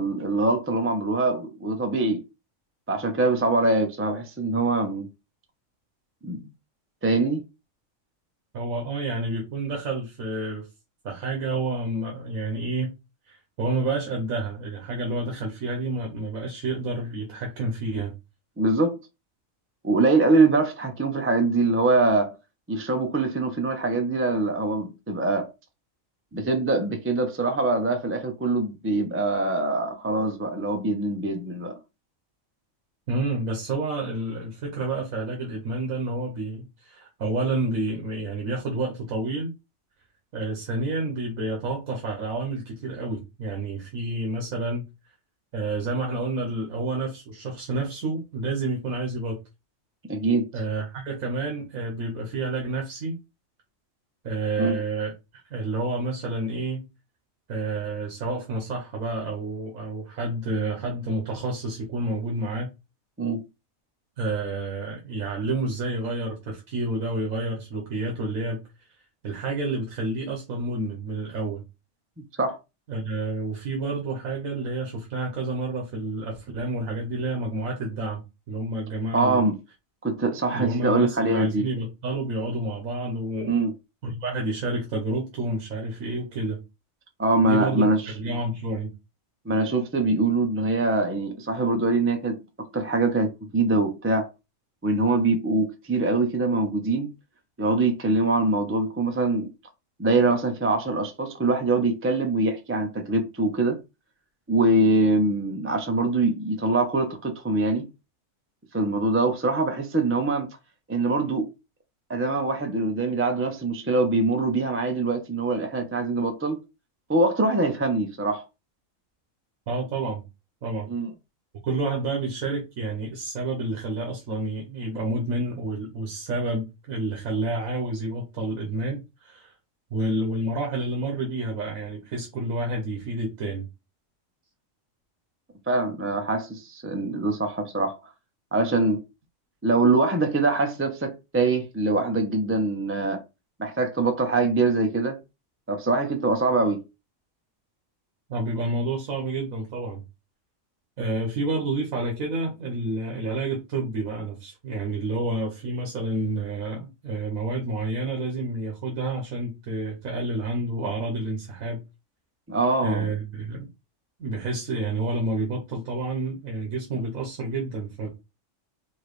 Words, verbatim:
الغلطة اللي هم عملوها، وده طبيعي. فعشان كده بيصعب عليا بصراحة، بحس إن هو تاني. هو اه يعني بيكون دخل في في حاجة هو ما- يعني ايه، هو ما بقاش قدها الحاجة اللي هو دخل فيها دي، ما ما بقاش يقدر يتحكم فيها. بالظبط. وقليل قوي اللي بيعرف يتحكموا في الحاجات دي، اللي هو يشربوا كل فين وفين الحاجات دي. لا لا، هو بتبقى بتبدأ بكده بصراحة، بعدها في الآخر كله بيبقى خلاص بقى، اللي هو بيدمن بيدمن بقى. امم بس هو ال- الفكرة بقى في علاج الإدمان ده إن هو بي أولا بي يعني بياخد وقت طويل. آه ثانيا بي بيتوقف على عوامل كتير قوي، يعني في مثلا آه زي ما احنا قلنا ال- هو نفسه الشخص نفسه لازم يكون عايز يبطل. أكيد. آه حاجة كمان آه بيبقى فيه علاج نفسي. مم. آه اللي هو مثلا إيه، آه سواء في مصحة بقى أو أو حد حد متخصص يكون موجود معاه، مم. آه يعلمه إزاي يغير تفكيره ده ويغير سلوكياته اللي هي الحاجة اللي بتخليه أصلا مدمن من الأول. صح. آه وفي برضو حاجة اللي هي شفناها كذا مرة في الأفلام والحاجات دي، اللي هي مجموعات الدعم، اللي هم الجماعة ال- آه كنت صح، اللي هم نسيت أقول لك الناس اللي عليها عايزين دي. يبطلوا بيقعدوا مع بعض مم. وكل واحد يشارك تجربته ومش عارف إيه وكده. اه ما دي انا برضو ما انا ش- بتشجعهم شوية. ما انا شفت بيقولوا ان هي، يعني صاحبي برضو قال لي ان هي كانت اكتر حاجه كانت مفيده وبتاع، وان هما بيبقوا كتير قوي كده موجودين، يقعدوا يتكلموا عن الموضوع. بيكون مثلا دايره مثلا فيها عشر اشخاص، كل واحد يقعد يتكلم ويحكي عن تجربته وكده، وعشان برضو يطلعوا كل طاقتهم يعني في الموضوع ده. وبصراحه بحس ان هما، ان برضو ادام واحد اللي قدامي ده عنده نفس المشكله وبيمر بيها معايا دلوقتي، ان هو احنا الاتنين عايزين نبطل، هو اكتر واحد هيفهمني بصراحه. اه طبعا، طبعا. مم. وكل واحد بقى بيشارك يعني السبب اللي خلاه أصلا ي- يبقى مدمن، وال- والسبب اللي خلاه عاوز يبطل الإدمان، وال- والمراحل اللي مر بيها بقى، يعني بحيث كل واحد يفيد التاني. فعلا أنا حاسس ان ده صح بصراحه، علشان لو لوحدك كده حاسس نفسك تايه لوحدك جدا، آه، محتاج تبطل حاجه كبيره زي كده، فبصراحه كده تبقى صعبه قوي. طب بيبقى الموضوع صعب جدا طبعا. آه، في برضه ضيف على كده ال- العلاج الطبي بقى نفسه، يعني اللي هو في مثلا آه، آه، مواد معينة لازم ياخدها عشان ت- تقلل عنده أعراض الانسحاب. اه. آه، بحيث يعني هو لما بيبطل طبعا يعني جسمه بيتأثر جدا،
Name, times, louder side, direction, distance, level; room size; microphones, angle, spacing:
voice 1, 0.0-2.2 2.9-5.1 6.2-6.4 7.0-7.4 18.6-19.0 19.8-22.3 22.7-25.5 26.3-31.7 50.1-50.5 54.6-54.8 63.2-63.4 72.4-72.6 79.1-79.6 80.0-81.6 83.4-83.7 87.2-88.0 89.5-92.4 92.7-94.3 94.8-97.1 97.6-99.5 100.0-103.8 104.5-107.9 108.7-110.5 110.9-111.5 112.1-116.6 117.1-118.4 120.9-121.1 135.7-138.0 138.5-139.0 139.6-143.2 143.6-145.2 145.7-146.8 162.5-163.1, right 2 dB, 20° right, 0.3 m, -23 dB
voice 2, 8.5-10.7 11.0-12.9 13.3-18.1 33.1-39.5 40.3-44.9 45.5-49.4 50.5-53.2 54.2-56.9 57.5-62.7 64.2-68.6 69.2-71.6 72.9-78.2 78.5-79.4 80.5-83.5 84.0-86.6 87.4-88.9 119.7-120.2 120.6-120.9 121.6-129.5 129.9-133.7 148.3-150.0 151.0-161.8 162.8-163.7 164.2-168.1, right 2 dB, 90° right, 1.5 m, -29 dB
4.6 x 2.7 x 3.1 m
omnidirectional pair, 1.4 m